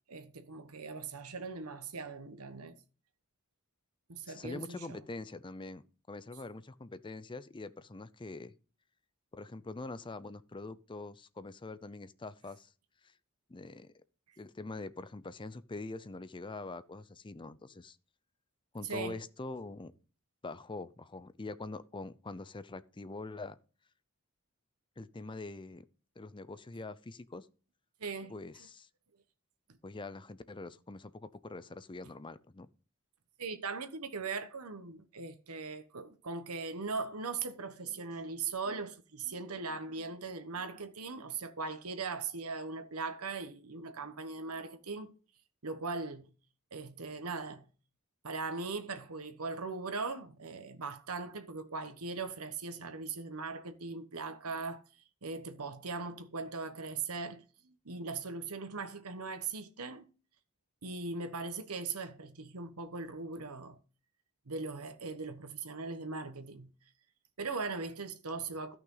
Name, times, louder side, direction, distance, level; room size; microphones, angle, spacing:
voice 1, 0.1-2.8 4.1-5.0 18.8-19.2 28.0-28.4 33.4-45.1 45.6-46.3 46.7-47.6 48.2-54.8 55.2-60.0 60.8-63.8 64.5-66.7 67.4-68.8, right 4 dB, 85° right, 1.2 m, -39 dB
voice 2, 4.3-8.5 9.3-12.7 13.0-13.1 13.5-14.0 14.4-18.0 18.7-19.9 20.4-23.6 25.0-25.8 26.2-27.5 28.3-28.9 29.8-32.7, left 3 dB, 20° left, 0.5 m, -44 dB
13.5 x 6.1 x 3.9 m
head